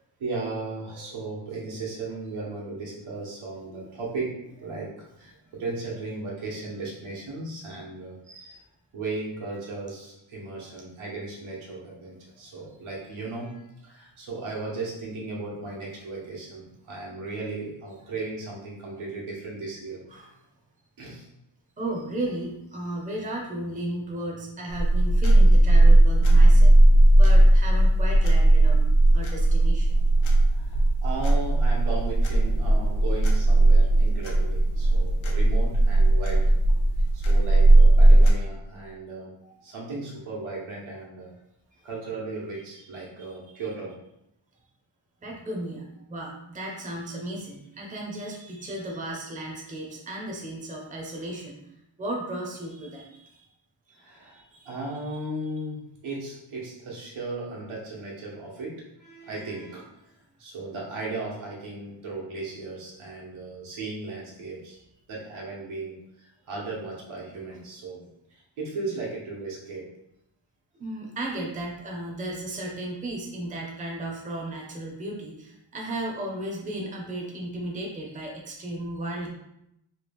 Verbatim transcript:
Yeah, so in this session, we are going to discuss on the topic like potential dream vacation destinations and uh, weighing cultures, immersion against nature adventure. So, like you know, so I was just thinking about my next vacation. I am really uh, craving something completely different this year. Oh, really? Uh, where are you leaning towards? I have been feeling the travel bug myself, but haven't quite landed on a destination. Uh, I am torn between uh, going somewhere incredibly so remote and wild, so like uh, Patagonia, and uh, something super vibrant and uh, culturally rich like uh, Kyoto. Patagonia. Wow, that sounds amazing. I can just picture the vast landscapes and the sense of isolation. What draws you to that? Um, it's it's the sheer untouched nature of it, I think. So the idea of hiking through glaciers and uh, seeing landscapes that haven't been altered much by humans, so it feels like a true escape. Mm, I get that uh, there's a certain peace in that kind of raw natural beauty. I have always been a bit intimidated by extreme wild.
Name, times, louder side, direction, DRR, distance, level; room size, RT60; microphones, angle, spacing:
voice 1, 0.2-8.2 8.9-20.1 21.0-21.3 30.5-36.5 37.1-39.3 39.6-41.4 41.8-43.9 54.0-60.0 60.4-64.8 65.1-68.0 68.3-69.9, right 3 dB, 85° right, -4 dB, 1.2 m, -36 dB
voice 2, 8.2-8.6 20.1-20.4 21.8-26.8 27.2-28.9 29.1-29.9 34.8-35.0 39.4-39.5 41.7-41.9 43.2-43.6 45.2-51.6 52.0-53.5 53.9-54.7 70.8-79.3, right 1 dB, 15° right, -1 dB, 0.6 m, -35 dB
sound 1, 24.7-38.3, right 1 dB, 75° left, 0.7 m, -17 dB
3.1 x 2.3 x 3.4 m, 0.81 s
wide cardioid pair, 130°, 48 cm